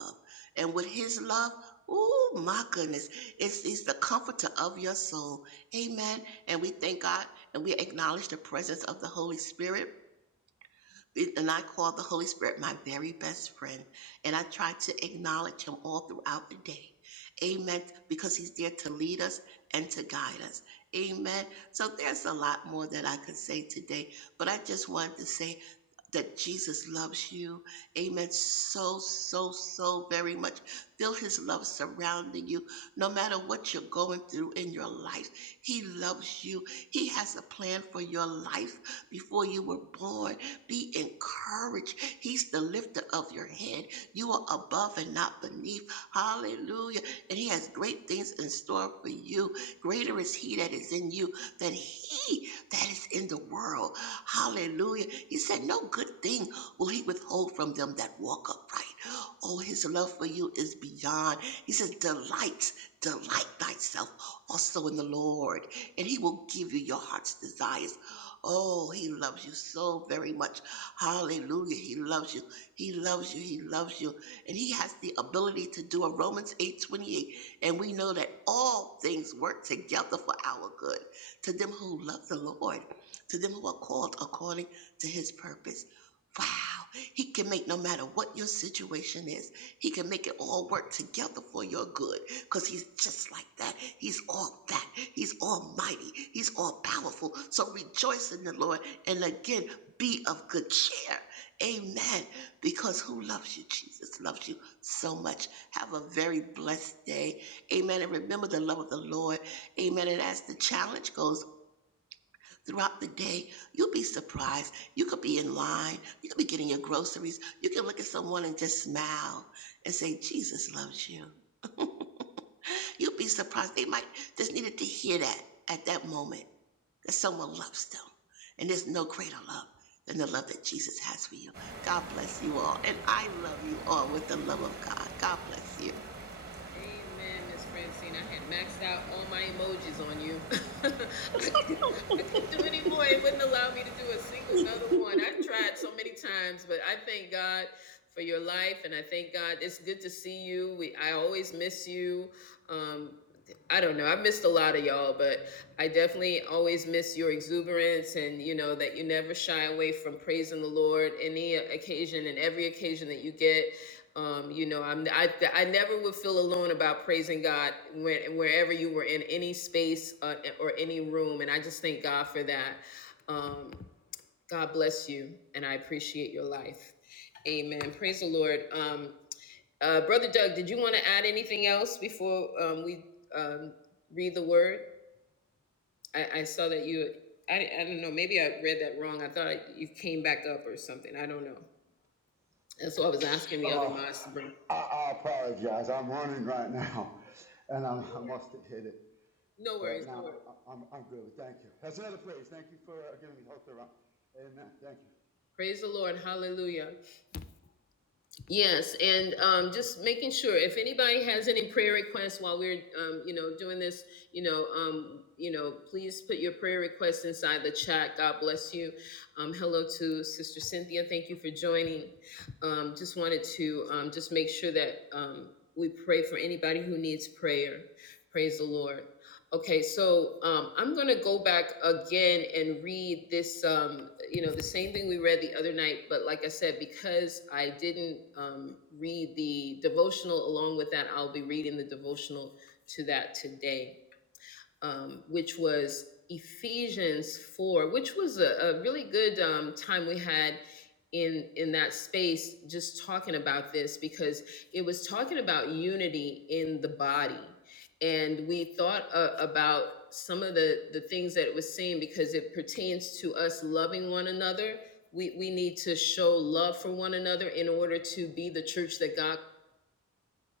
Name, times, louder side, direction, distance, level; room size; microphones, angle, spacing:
voice 1, 0.0-9.9 10.9-17.8 18.1-25.7 26.1-86.1 86.3-111.4 112.4-121.3 121.8-121.9 122.6-125.4 125.7-126.4 127.0-128.1 128.4-129.7 130.1-136.0 141.3-142.9 144.5-145.9, right 6 dB, 70° right, 0.4 m, -34 dB
sound 1, 131.5-145.0, right 3 dB, 45° right, 1.0 m, -43 dB
voice 2, 136.7-141.5 142.5-153.2 153.7-173.8 174.5-179.1 179.4-183.0 183.3-183.7 184.1-184.8 186.1-187.2 187.5-191.6 192.8-194.6 197.9-198.4 199.6-200.4 205.6-207.4 208.5-225.5 225.8-242.5 242.9-243.9 244.4-246.0 246.3-250.8 251.1-269.4, left 5 dB, 40° left, 0.4 m, -31 dB
voice 3, 193.6-194.3 194.7-199.0 199.8-201.5 201.8-203.9 204.3-205.0, right 1 dB, 10° right, 0.5 m, -38 dB
10.5 x 7.3 x 4.5 m
head